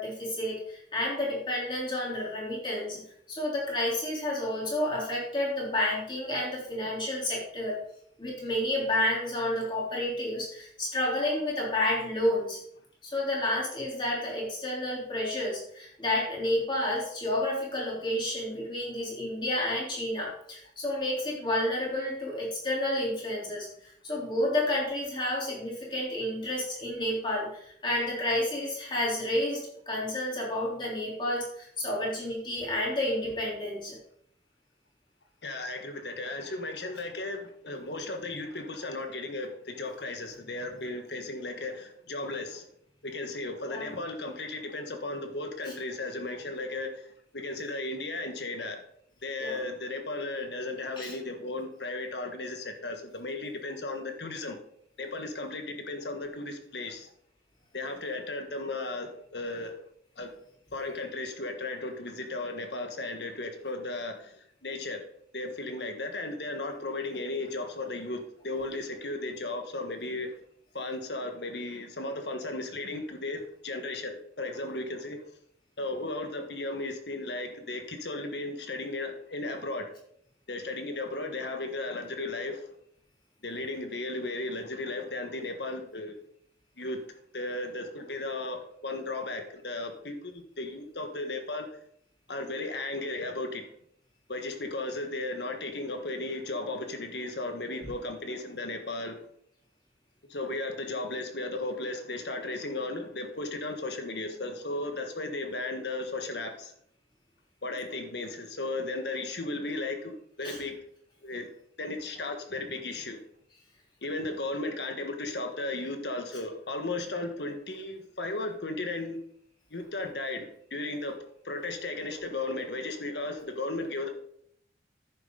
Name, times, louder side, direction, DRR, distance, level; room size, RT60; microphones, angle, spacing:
voice 1, 0.0-3.0 3.3-7.8 8.2-12.6 13.0-34.0 43.7-43.9 49.4-49.6 51.0-51.1 110.4-110.6, left 1 dB, 25° left, -4 dB, 3.7 m, -30 dB
voice 2, 35.4-42.7 43.0-46.9 47.3-48.8 49.2-54.6 55.0-57.1 57.7-59.8 60.2-60.3 60.7-64.3 64.6-65.0 65.3-70.3 70.7-75.2 75.8-79.9 80.5-82.7 83.4-86.2 86.8-87.0 87.3-91.7 92.3-93.6 94.3-99.2 100.3-106.7 107.6-110.8 111.2-111.5 111.8-113.2 114.0-119.2 119.7-121.2 121.4-124.1, left 2 dB, 80° left, 6 dB, 1.5 m, -35 dB
10.5 x 8.8 x 4.0 m, 0.69 s
head